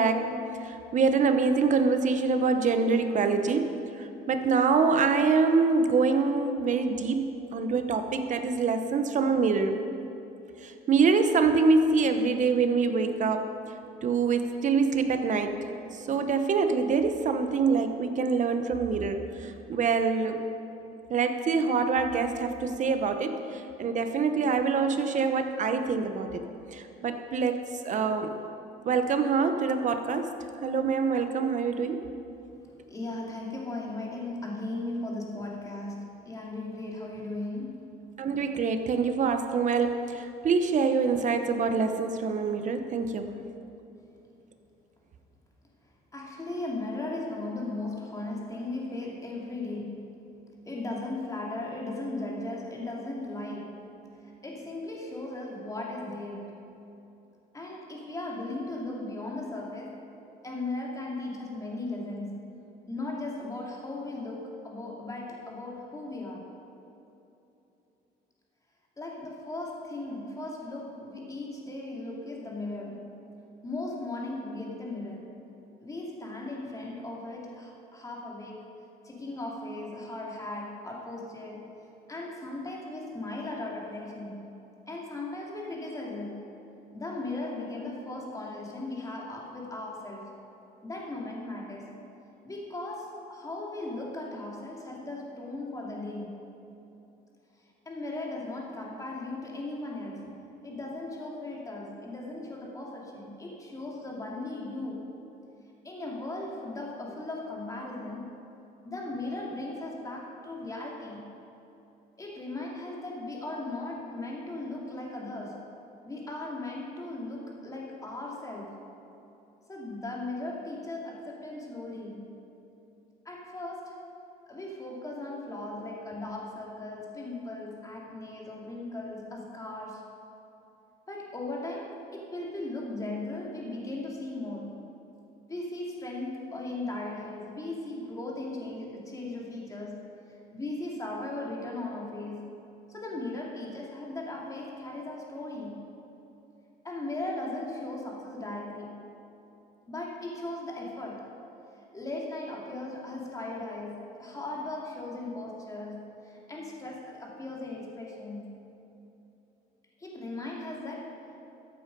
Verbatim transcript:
back. We had an amazing conversation about gender equality, but now I am going very deep onto a topic that is lessons from a mirror. Mirror is something we see every day when we wake up to with, till we sleep at night. So definitely there is something like we can learn from mirror. Well, let's see what our guests have to say about it, and definitely I will also share what I think about it. But let's uh, welcome her to the podcast. Hello, ma'am. Welcome. How are you doing? Yeah, thank you for inviting again for this podcast. Yeah, I'm doing great. How are you doing? I'm doing great. Thank you for asking. Well, please share your insights about lessons from a mirror. Thank you. Actually, a mirror is one of the most honest things we face every day. It doesn't flatter, it doesn't judge us, it doesn't lie. It simply shows us what is there. And if we are willing to look beyond the surface, a mirror can teach us many lessons. Not just about how we look, about, but about who we are. Like the first thing, first look we each day we look is the mirror. Most mornings we get the mirror. We stand in front of it half awake, checking our face, our hat, our posture, and sometimes we smile at our reflection, and sometimes we criticize it. The mirror became the first conversation we have up with ourselves. That moment matters because how we look at ourselves sets the tone for the day. A mirror does not compare you to anyone else. It doesn't show filters. It doesn't show the perfection. It shows the only you. In a world full of, uh, full of comparison, the mirror brings us back to reality. It reminds us that we are not meant to look like others. We are meant to look like ourselves. So the mirror teaches acceptance slowly. At first, we focus on flaws like uh, dark circles, pimples, acne, or wrinkles, or scars. But over time, it will be look gentle. We begin to see more. We see strength or in tiredness. We see growth in change, change of features. We see survival written on our face. So the mirror teaches us that our face carries our story. A mirror doesn't show success directly, but it shows the effort. Late night appears as tired eyes, hard work shows in postures, and stress appears in expressions. It reminds us that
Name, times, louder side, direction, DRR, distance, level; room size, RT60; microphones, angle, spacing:
voice 1, 0.0-9.8 10.6-13.5 14.0-20.4 21.1-26.4 26.7-28.4 28.9-32.0 38.2-43.3, right 4 dB, 45° right, 7 dB, 0.9 m, -25 dB
voice 2, 32.6-38.1 46.1-50.4 50.7-56.7 57.5-60.1 60.4-62.5 62.9-66.5 69.0-73.1 73.6-75.3 75.8-78.8 79.0-81.8 82.1-84.5 84.9-86.5 86.9-90.3 90.8-91.9 92.4-96.5 97.9-100.3 100.6-105.2 105.8-108.4 108.8-111.4 112.2-115.7 116.0-118.8 119.7-122.3 123.2-124.0 124.5-130.1 131.1-134.9 135.5-140.1 140.5-142.6 142.9-145.9 146.8-149.1 149.9-151.4 151.7-158.6 160.0-161.5, left 2 dB, 20° left, -2 dB, 2.5 m, -37 dB
14.0 x 8.3 x 5.3 m, 2.9 s
cardioid pair, 110°, 17 cm